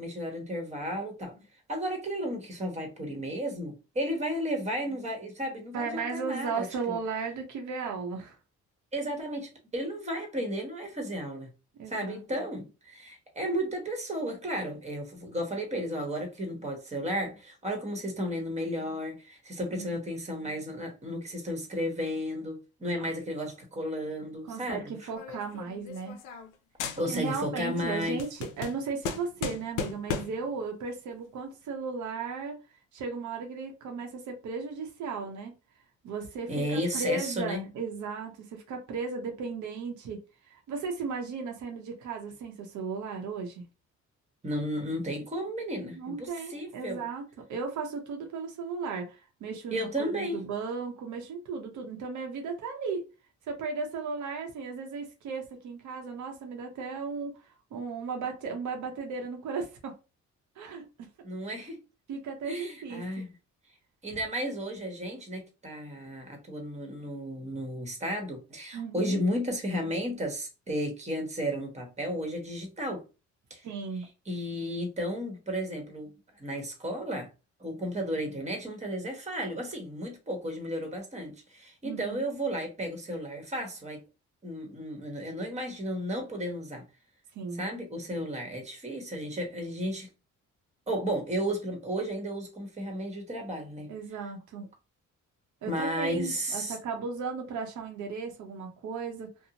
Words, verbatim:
Mencionar o intervalo e tal. Agora, aquele aluno que só vai por ir mesmo, ele vai levar e não vai, sabe, não vai Vai mais adiantar usar o nada. Tipo, celular do que ver a aula. exatamente, ele não vai aprender, ele não vai fazer aula, sabe? Exato. Então, é muito da pessoa, claro. é, Eu, igual eu falei pra eles, ó, agora que não pode celular, olha como vocês estão lendo melhor, vocês estão prestando atenção mais na- no que vocês estão escrevendo, não é mais aquele negócio de ficar colando, Consegue sabe? Foi, focar filho, mais, vê se né? passa alto. E Consegue focar realmente, a gente, mais. eu não sei se você, né, amiga, mas eu, eu percebo quanto o celular chega uma hora que ele começa a ser prejudicial, né? Você fica É excesso, presa, né? exato, você fica presa, dependente. Você se imagina saindo de casa sem seu celular hoje? Não, não não tem como, menina. Não tem, Impossível. exato. Eu faço tudo pelo celular. Mexo Eu em coisas do também. banco, mexo em tudo, tudo. Então minha vida tá ali. Se eu perder o celular, assim, às vezes eu esqueço aqui em casa, nossa, me dá até um, um- uma, bate, uma batedeira no coração. Não é? Fica até difícil. Ah, ainda mais hoje, a gente, né, que está atuando no, no, no estado, hoje Uhum. muitas ferramentas eh, que antes eram no papel, hoje é digital. Sim, E então, por exemplo, na escola, o computador e a internet muitas vezes é falho. Assim, muito pouco, hoje melhorou bastante. Então uhum. eu vou lá e pego o celular e faço. Aí, hum, hum, eu não imagino não podendo usar, Sim. sabe? O celular. É difícil. A gente, a gente. Oh, bom, eu uso, hoje ainda eu uso como ferramenta de trabalho, né? Exato. Eu também. Você Mas. acaba usando para achar um endereço, alguma coisa.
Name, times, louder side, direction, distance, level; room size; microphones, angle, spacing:
voice 1, 0.0-1.4 1.7-7.0 8.9-11.5 11.9-24.9 27.0-28.2 36.5-37.6 44.4-47.0 49.7-50.4 61.2-61.8 62.5-63.3 64.0-73.0 73.5-73.6 74.3-76.1 76.4-77.3 77.6-84.0 84.4-86.8 87.5-90.1 90.9-93.9 95.7-96.8, equal, 20° right, 1.0 m, -33 dB
voice 2, 5.7-8.4 11.8-12.2 19.7-19.9 23.0-23.1 24.4-26.2 27.1-32.6 32.9-35.5 36.0-43.6 45.8-47.2 47.5-53.1 53.5-59.9 60.6-61.1 62.1-63.1 64.1-64.2 68.7-69.2 73.6-74.1 81.8-82.3 87.3-87.6 93.9-94.7 95.6-99.3, right 5 dB, 75° right, 0.7 m, -36 dB
sound 1, 25.2-26.5 26.8-27.5 27.8-30.5, left 7 dB, 85° left, 0.4 m, -37 dB
2.6 x 2.0 x 2.8 m
cardioid pair, 90°, 30 cm